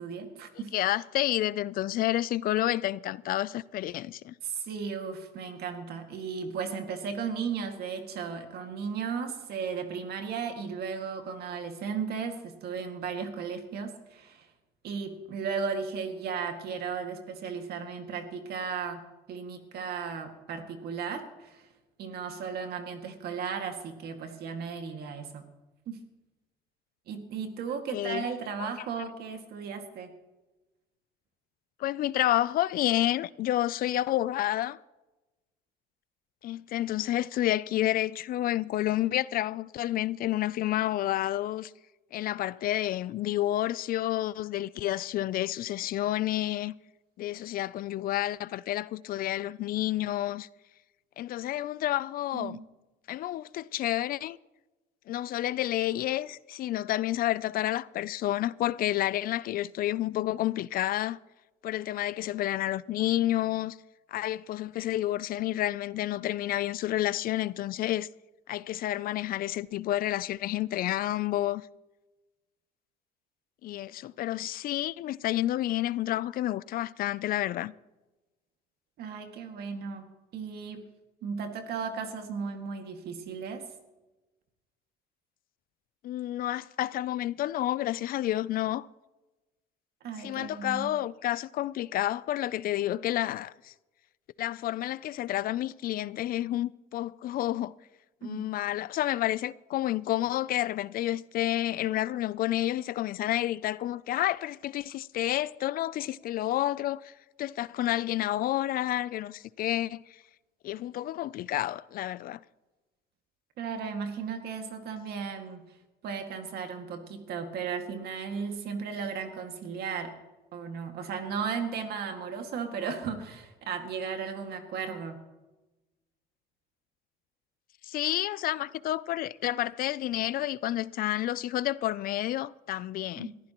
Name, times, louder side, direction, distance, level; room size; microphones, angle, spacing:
voice 1, 0.0-0.7 4.4-14.5 14.8-19.0 19.3-21.6 22.0-25.4 25.9-26.0 27.1-30.1 52.3-52.6 79.0-80.0 80.3-80.9 81.2-83.6 90.0-90.9 98.2-98.5 113.6-115.6 116.0-120.1 120.5-125.2 133.2-133.4, right 6 dB, 70° right, 2.1 m, -35 dB
voice 2, 0.7-4.3 27.9-28.2 28.6-28.7 31.8-34.8 36.4-41.7 42.1-46.7 47.2-50.5 51.2-52.6 53.1-54.4 55.1-61.2 61.6-63.8 64.1-68.1 68.5-71.6 73.6-77.7 86.0-88.9 90.2-93.7 94.4-97.7 98.2-107.1 107.4-110.0 110.6-112.4 127.8-133.3, left 14 dB, 60° left, 0.4 m, -30 dB
21.5 x 14.5 x 3.0 m
cardioid pair, 110°, 17 cm